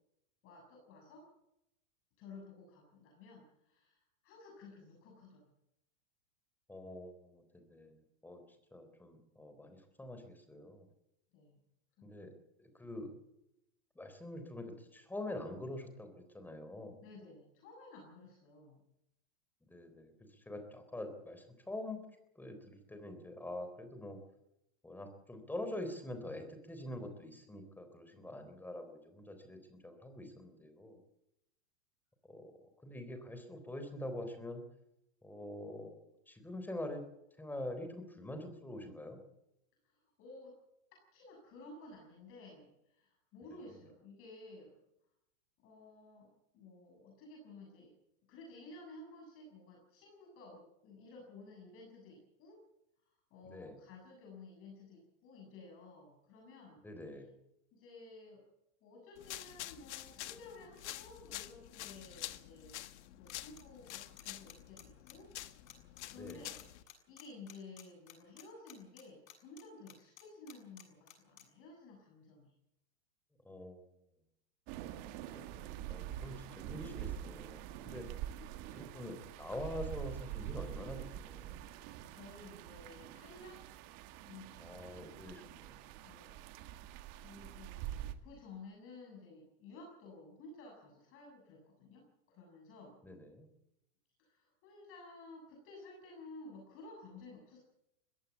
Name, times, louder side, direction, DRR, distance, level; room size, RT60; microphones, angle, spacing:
voice 1, 0.4-1.2 2.2-5.5 11.3-11.6 12.0-12.3 17.0-18.8 39.8-40.5 41.1-44.8 45.6-47.9 48.2-52.6 53.0-56.8 57.7-58.4 58.8-62.8 63.1-65.3 65.7-72.5 78.1-78.2 82.2-83.6 84.3-84.8 86.0-93.0 94.2-97.6, left 3 dB, 35° left, -1 dB, 7.1 m, -54 dB
voice 2, 6.7-7.9 8.2-8.4 8.7-10.9 12.0-12.3 12.6-13.1 14.0-17.0 19.7-22.0 22.4-24.2 24.8-31.0 32.3-32.5 32.8-34.6 35.2-36.0 36.3-37.0 37.4-39.2 43.7-43.8 53.4-53.8 56.8-57.3 66.1-66.5 73.5-73.9 75.3-78.1 78.7-81.6 84.6-85.8 93.0-93.5, left 1 dB, 5° left, 7 dB, 3.6 m, -45 dB
sound 1, 59.2-66.8, left 15 dB, 60° left, 1.7 m, -48 dB
sound 2, 63.3-70.2 70.5-71.4, left 11 dB, 85° left, 7.2 m, -54 dB
sound 3, 74.7-88.1, right 11 dB, 40° right, 1.8 m, -45 dB
21.0 x 16.0 x 8.4 m, 0.84 s
supercardioid pair, 150°, 39 cm